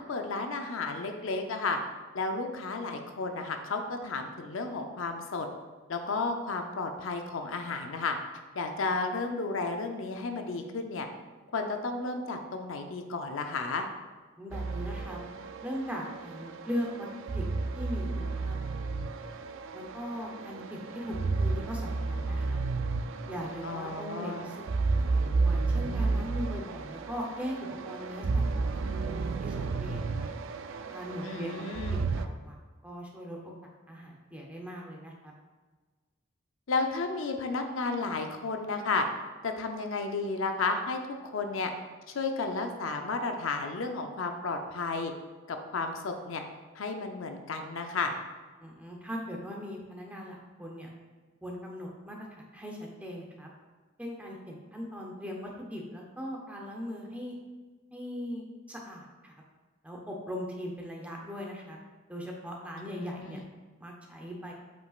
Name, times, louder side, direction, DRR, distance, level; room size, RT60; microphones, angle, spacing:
voice 1, 0.0-1.8 2.1-5.5 5.9-8.2 8.5-11.1 11.5-13.9 23.6-24.5 31.2-32.0 36.7-39.1 39.4-41.0 41.3-41.7 42.1-45.1 45.5-46.4 46.7-48.1 62.8-63.4, left 3 dB, 75° left, 5 dB, 0.6 m, -32 dB
voice 2, 14.4-15.2 15.6-17.4 17.7-18.6 19.7-22.6 23.3-24.6 24.9-27.6 27.8-28.4 29.2-30.3 30.9-32.5 32.8-35.3 48.6-50.9 51.4-52.2 52.5-53.5 54.0-57.3 57.9-59.3 59.8-61.8 62.1-63.4 63.8-64.5, equal, 5° right, -1 dB, 0.8 m, -39 dB
sound 1, 14.5-32.3, right 3 dB, 70° right, 0.4 m, -32 dB
7.9 x 5.2 x 2.5 m, 1.3 s
head